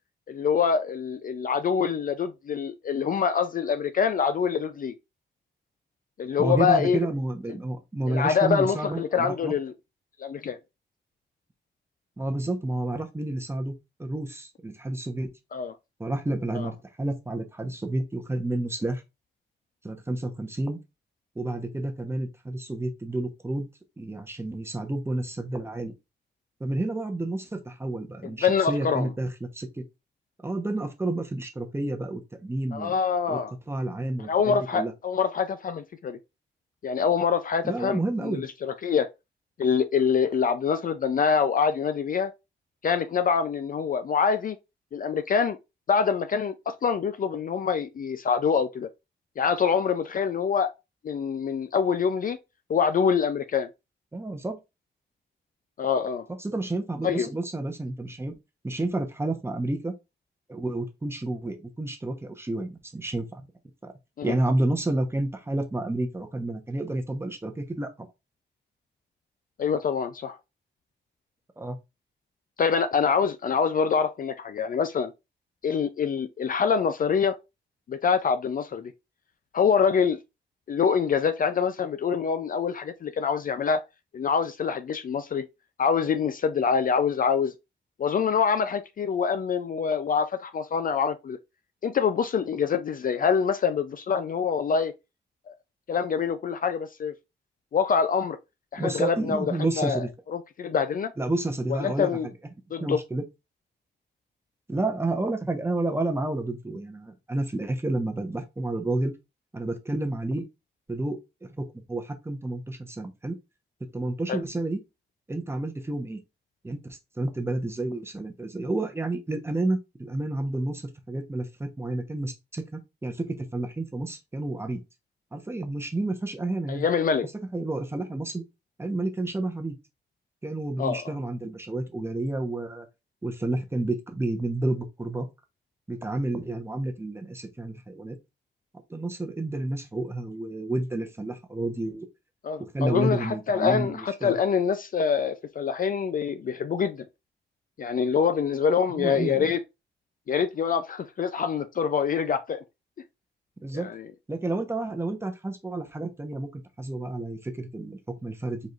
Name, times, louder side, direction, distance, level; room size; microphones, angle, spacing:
voice 1, 0.3-4.9 6.2-7.1 8.1-9.7 10.2-10.6 15.5-15.7 16.6-16.7 28.2-29.1 32.7-33.5 34.3-36.2 36.8-39.1 39.6-42.3 42.8-44.6 44.9-45.6 45.9-48.9 49.4-50.7 51.0-52.4 52.7-53.7 55.8-56.3 57.0-57.3 64.2-64.4 69.6-70.4 72.6-75.1 75.6-77.3 77.9-78.9 79.5-80.2 80.7-83.8 84.1-85.5 85.8-87.5 88.0-91.4 91.8-94.9 95.5-95.6 95.9-97.1 97.7-98.4 98.7-101.1 101.7-102.3 102.7-103.0 114.3-114.4 126.7-127.3 130.8-131.0 142.4-147.0 147.8-149.6 150.3-152.6 153.7-154.1, left 6 dB, 45° left, 0.4 m, -25 dB
voice 2, 6.4-9.5 12.2-13.7 14.0-15.3 16.0-19.0 19.8-20.8 21.4-23.7 24.0-25.9 26.6-29.8 30.4-32.9 33.3-33.4 33.7-34.9 37.6-38.4 54.1-54.6 56.4-58.4 58.6-59.9 60.5-63.4 63.8-63.9 64.2-67.9 71.6-71.8 98.8-100.1 101.2-102.2 102.8-103.2 104.7-109.1 109.5-110.4 110.9-113.4 113.9-114.8 115.3-116.2 116.6-124.8 125.3-126.9 127.5-128.4 128.8-129.8 130.4-132.9 133.2-135.3 135.9-138.2 138.9-142.1 142.7-144.4 148.9-149.5 153.6-153.9 154.3-158.6, right 2 dB, 15° right, 0.9 m, -30 dB
4.8 x 4.1 x 2.4 m
wide cardioid pair, 145°, 19 cm